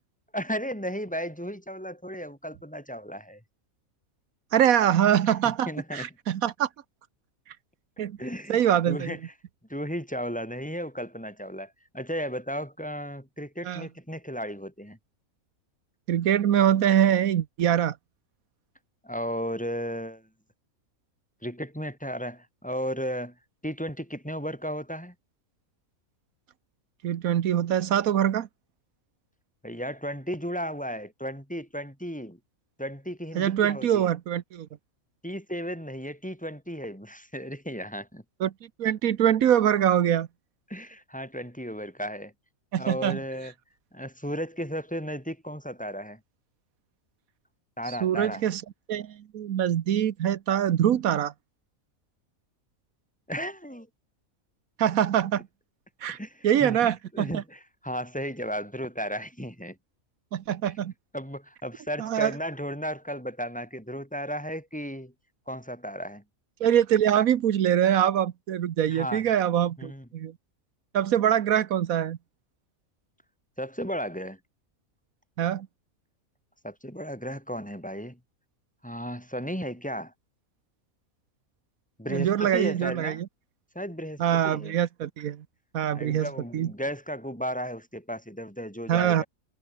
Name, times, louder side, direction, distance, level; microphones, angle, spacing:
voice 1, 0.3-3.4 5.4-6.1 8.2-8.6 8.9-9.2 9.7-15.0 19.0-20.3 21.4-23.4 23.6-25.1 29.6-32.4 32.8-34.1 35.2-38.2 40.7-42.3 42.7-43.5 43.9-46.2 47.8-48.4 53.3-53.9 56.1-56.8 57.1-59.8 61.1-65.1 65.5-66.2 68.9-69.2 69.8-70.1 73.6-74.4 76.6-78.2 78.8-80.1 82.0-83.2 83.7-84.8 85.9-89.3, equal, 5° left, 7.7 m, -34 dB
voice 2, 4.5-6.7 8.0-8.2 8.5-9.1 13.6-13.9 16.1-18.0 27.0-28.5 33.3-34.7 38.4-38.5 38.8-40.3 42.7-43.2 47.9-48.6 48.9-51.3 54.8-55.5 56.0-56.2 56.4-57.4 60.3-60.9 62.0-62.3 66.6-70.3 70.9-72.2 75.4-75.7 82.1-83.3 84.2-85.4 85.7-86.7 88.9-89.2, right 10 dB, 85° right, 1.4 m, -24 dB
omnidirectional pair, 1.5 m